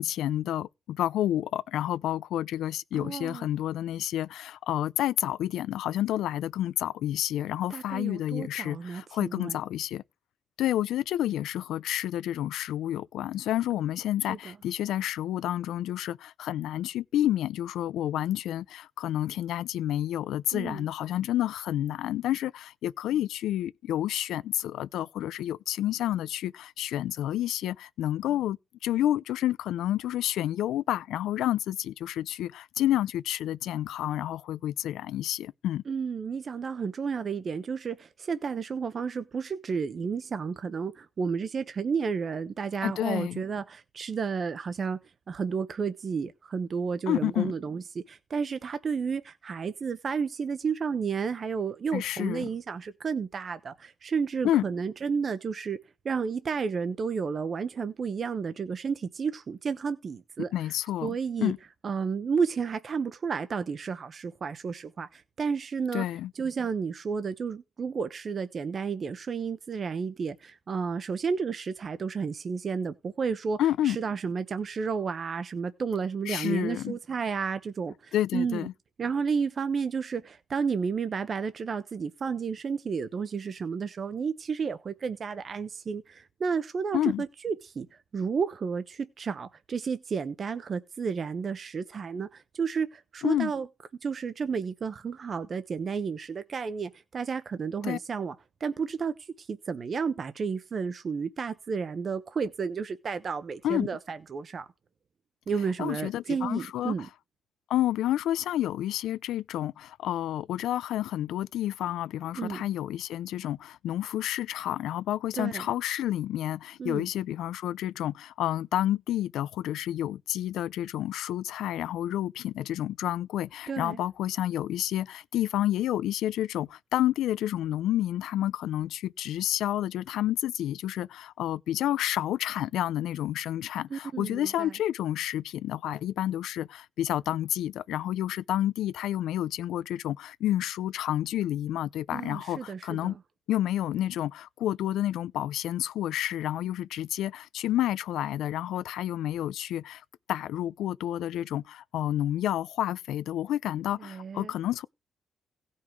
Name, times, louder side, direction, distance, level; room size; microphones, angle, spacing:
voice 1, 0.0-10.0 10.6-35.8 42.8-43.4 47.1-47.5 51.9-52.5 54.4-54.6 60.5-61.6 65.9-66.3 73.6-74.0 76.3-76.9 78.1-78.7 86.9-87.2 93.2-93.5 97.9-98.0 103.6-103.9 105.8-106.9 107.7-143.2 143.5-150.0 150.3-154.9, left 12 dB, 80° left, 0.5 m, -29 dB
voice 2, 2.9-3.5 7.7-9.6 14.3-14.5 20.5-20.8 35.9-45.0 45.3-55.8 56.0-60.5 61.0-61.5 61.8-66.0 66.4-78.7 79.0-87.9 88.1-93.7 94.0-98.3 98.6-104.7 105.5-107.1 112.4-112.7 115.3-115.7 116.8-117.1 123.7-124.0 133.9-134.7 142.1-143.2 154.0-154.5, right 5 dB, 45° right, 0.9 m, -32 dB
16.5 x 5.5 x 4.6 m
cardioid pair, 90°, 0 cm